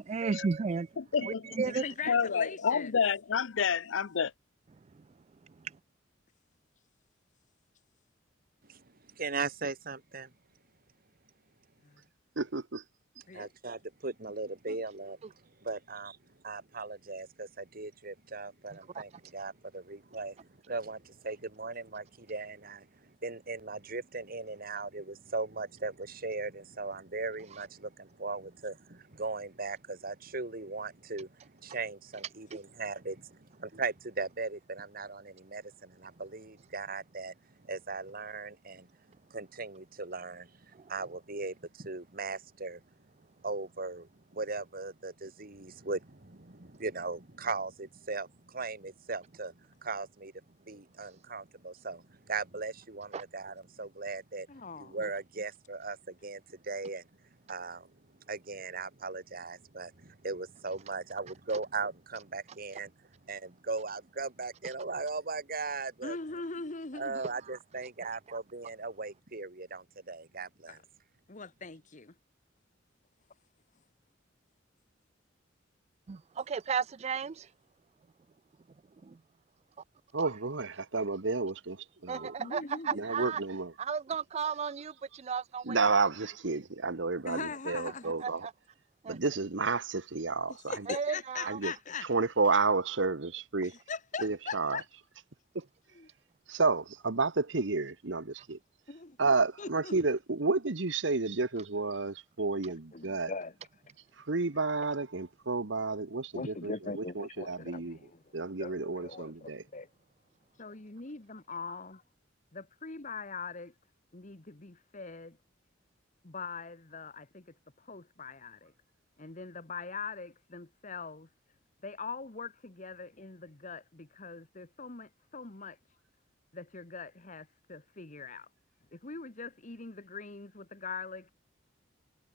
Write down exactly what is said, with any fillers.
Amen. We did it. Congratulations. I'm done. I'm done. I'm done. Can I say something? I tried to put my little bell up, but um, I apologize because I did drift off, but I'm thanking God for the replay. But I want to say good morning, Marquita, and I, in, in my drifting in and out, it was so much that was shared, and so I'm very much looking forward to going back because I truly want to change some eating habits. I'm type two diabetic, but I'm not on any medicine, and I believe, God, that as I learn and continue to learn, I will be able to master over whatever the disease would, you know, cause itself, claim itself to cause me to be uncomfortable. So God bless you, woman of God. I'm so glad that you were a guest for us again today. And um, again, I apologize, but it was so much. I would go out and come back in and go out and come back in. I'm like, oh my God. But uh, I just thank God for being awake, period, on today. God bless. Well, thank you. Okay, Pastor James. Oh boy, I thought my bell was going to uh, not work no more. I was going to call on you, but you know I was going to wait. No, I was just kidding. I know everybody's bell goes off. But this is my sister, y'all, so I get I get twenty-four hour service free, free of charge. So, about the pig ears. No, I'm just kidding. Uh, Marquita, what did you say the difference was for your gut? Prebiotic and probiotic, what's the what's difference? The difference? Which one should I be using? I'm getting ready to order some today. So you need them all. The prebiotics need to be fed by the, I think it's the postbiotics. And then the biotics themselves, they all work together in the gut because there's so much, so much that your gut has to figure out. If we were just eating the greens with the garlic,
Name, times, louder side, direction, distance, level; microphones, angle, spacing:
voice 1, 0.0-0.9 1.2-1.8 5.6-5.8 18.9-19.0 27.5-27.7 32.5-32.6 51.0-51.2 53.1-53.2 64.6-64.7 67.2-67.6 68.0-68.1 76.1-77.5 79.0-79.2 82.1-83.4 83.8-85.8 88.2-88.5 89.0-89.2 90.9-91.6 102.6-102.7, right 5 dB, 35° right, 0.4 m, -34 dB
voice 2, 1.0-1.5 1.8-4.3, left 6 dB, 85° left, 0.6 m, -29 dB
voice 3, 1.7-3.0 11.8-12.0 13.3-13.5 54.5-55.0 66.0-67.2 70.7-70.8 71.3-72.1 82.4-83.0 87.2-88.1 90.7-92.1 93.9-94.8 96.0-96.1 98.9-99.2 99.6-99.9 102.9-103.5 106.3-108.2 108.6-109.9 110.6-112.0 112.5-113.7 114.1-115.4 116.2-118.7 119.2-121.3 121.8-125.8 126.5-128.5 128.9-131.3, left 4 dB, 40° left, 1.5 m, -41 dB
voice 4, 8.6-10.3 13.3-15.2 15.6-16.2 16.4-22.9 23.2-37.3 37.6-38.9 39.3-42.8 43.4-50.3 50.7-54.5 54.7-57.1 57.5-57.9 58.3-62.9 63.3-66.2 66.9-70.8, right 3 dB, 50° right, 2.3 m, -38 dB
voice 5, 12.4-12.8 80.1-82.3 82.9-83.7 85.6-88.5 89.1-90.9 91.4-91.7 92.0-93.7 94.2-94.8 95.5-95.7 96.5-98.6 99.2-103.3 104.2-108.0 108.3-109.6, right 3 dB, 70° right, 1.2 m, -31 dB
head